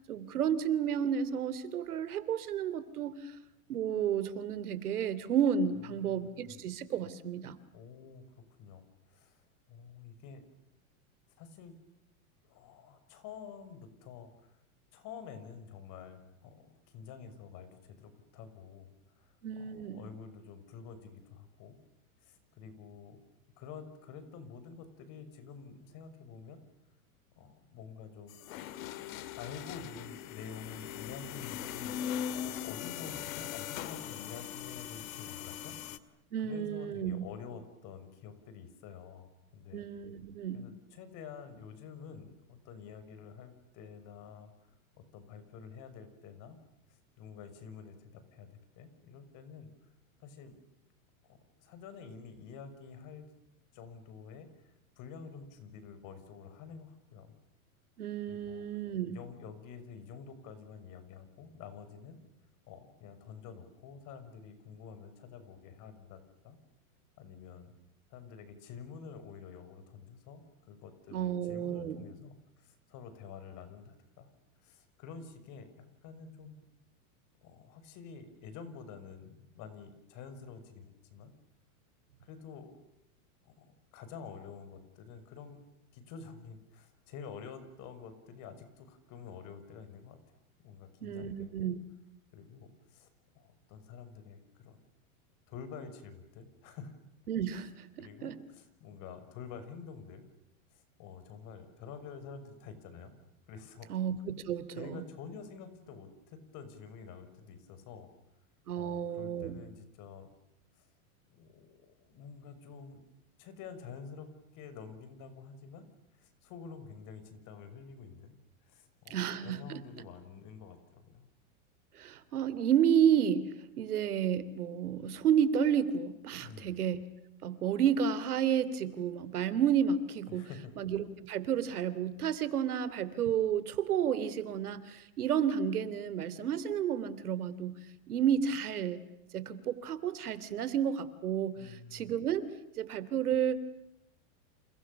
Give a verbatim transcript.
좀 그런 측면에서 시도를 해 보시는 것도 뭐 저는 되게 좋은 방법일 수 있을 것 같습니다. 오 그렇군요. 어 이게 사실 어 처음부터 처음에는 정말 어 긴장해서 말도 제대로 못하고 어 음. 얼굴도 좀 붉어지기도 하고 그리고 그런 그랬던 모든 것들이 지금 생각해 보면 어 뭔가 좀 알고 있는 내용을 이야기했지 어디서부터 어디까지 이야기해야 될지 몰라서 그래서 되게 음. 어려웠던 기억들이 있어요. 근데 그래서 음. 최대한 요즘은 어떤 이야기를 할 때나 어떤 발표를 해야 될 때나 누군가의 질문에 대답해야 될 때 이럴 때는 사실 어 사전에 이미 이야기할 정도의 분량을 좀 준비를 머릿속으로 하는 것 같고요. 그리고 이 음. 정 여기에서 이 정도까지만 이야기하고 나머지는 어 그냥 던져 놓고 사람들이 궁금하면 찾아보게 한다든가 아니면 사람들에게 질문을 오히려 역으로 던져서 그것들을 질문을 어. 통해서 서로 대화를 나눈다든가 그런 식의 약간은 좀 어 확실히 예전보다는 많이 자연스러워지긴 했지만 그래도 어 가장 어려운 것들은 그런 기초적인 제일 어려웠던 것들이 아직도 가끔은 어려울 때가 있는 것 같아요. 뭔가 긴장되고 음. 그리고 어떤 사람들의 그런 돌발 질문들 음. 그리고 뭔가 돌발 행동들 어 정말 별의별 사람들이 다 있잖아요. 그래서 어 그렇죠, 내가 그쵸. 전혀 생각지도 못했던 질문이 나올 때도 있어서 어 그럴 어. 때는 진짜 어 뭔가 좀 최대한 자연스럽게 넘긴다고 하지만 속으론 굉장히 진땀을 흘리고 있는 어 그런 상황들도 많은 것 같더라고요. 아 이미 이제 뭐 손이 떨리고 막 음. 되게 막 머리가 하얘지고 막 말문이 막히고 막 이렇게 발표를 잘 못하시거나 발표 초보이시거나 이런 단계는 말씀하시는 것만 들어봐도 이미 잘 이제 극복하고 잘 지나신 것 같고 음. 지금은 이제 발표를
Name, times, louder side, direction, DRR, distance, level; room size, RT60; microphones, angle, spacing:
voice 1, 0.1-3.3 3.7-7.5 19.4-20.0 36.3-37.2 39.7-40.7 58.0-59.2 71.1-72.0 91.0-91.8 97.3-97.9 98.2-98.3 103.9-105.0 108.7-109.6 119.1-119.8 121.9-123.4 123.8-127.0 127.4-130.5 130.8-137.8 138.1-139.0 139.3-141.6 141.9-142.5 142.8-143.6, right 8 dB, 90° right, 15 dB, 3.1 m, -31 dB
voice 2, 5.7-6.6 7.7-8.2 8.6-10.4 11.4-11.7 12.4-14.6 14.9-21.7 22.2-23.2 23.6-26.6 27.4-28.4 29.4-32.0 32.6-39.8 40.5-46.6 46.9-49.7 50.2-50.6 51.2-53.3 53.7-57.3 58.3-58.6 59.0-62.2 62.7-66.6 67.2-67.7 68.1-74.3 74.6-76.6 77.4-81.3 82.2-82.7 83.4-85.6 85.9-90.2 90.6-91.7 92.3-93.1 93.3-94.8 95.5-97.0 98.0-100.2 100.7-103.1 103.5-103.9 104.7-108.1 108.8-110.3 110.7-110.9 111.3-113.0 113.4-114.3 114.5-115.8 116.1-118.3 118.6-121.3 126.4-126.8 130.3-130.6 141.5-142.1, left 6 dB, 45° left, 11 dB, 6.5 m, -49 dB
sound 1, 28.3-36.0, left 10 dB, 65° left, 2.2 m, -40 dB
29.5 x 28.5 x 7.1 m, 0.83 s
supercardioid pair, 130°, 43 cm